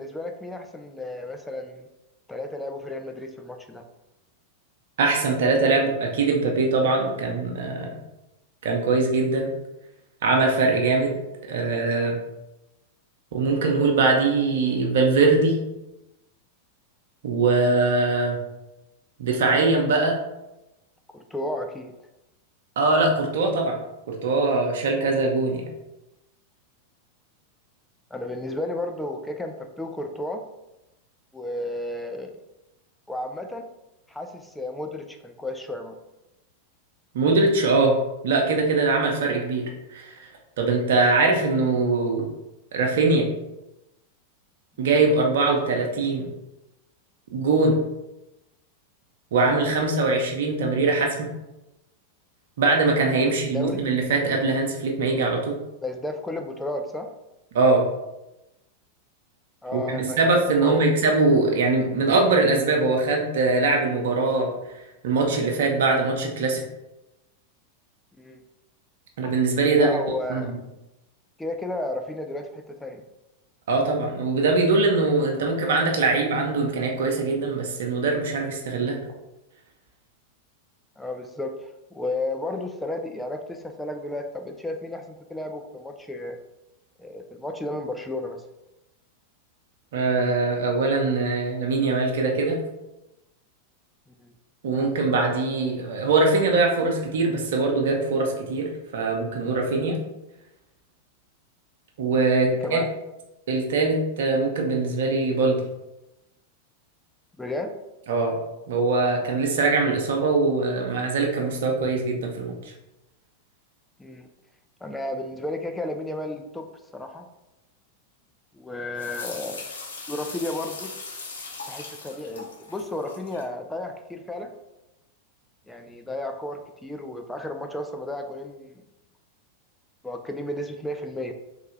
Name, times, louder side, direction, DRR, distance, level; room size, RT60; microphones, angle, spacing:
voice 1, 0.0-1.9 2.3-3.8 21.1-21.9 28.1-30.4 31.3-32.4 33.1-33.7 34.1-36.0 53.3-53.8 55.8-57.1 59.6-60.2 60.6-60.9 68.2-68.4 69.8-70.5 71.4-73.0 81.0-86.4 87.0-88.4 94.1-94.3 102.4-102.9 107.4-107.7 114.0-114.3 114.8-116.7 116.9-117.3 118.5-119.7 120.1-120.9 121.7-124.5 125.7-128.8 130.0-131.3, left 1 dB, 5° left, 5 dB, 0.3 m, -33 dB
voice 2, 5.0-7.9 8.6-9.5 10.2-11.2 11.5-12.2 13.3-15.6 17.2-18.4 19.2-20.2 22.8-23.8 24.1-25.7 37.1-38.0 38.2-40.3 40.6-42.3 42.7-43.3 44.8-46.3 47.3-47.8 49.3-51.3 52.6-55.6 57.5-57.9 59.7-64.5 65.0-66.6 69.2-69.9 70.3-70.4 73.7-79.0 89.9-92.6 94.6-100.0 102.0-102.8 103.5-105.6 108.1-108.4 108.7-112.5, right 3 dB, 65° right, 1 dB, 0.7 m, -22 dB
sound 1, 119.0-123.4, left 4 dB, 80° left, 0.5 m, -39 dB
3.2 x 2.3 x 3.0 m, 0.95 s
hypercardioid pair, 95°, 0 cm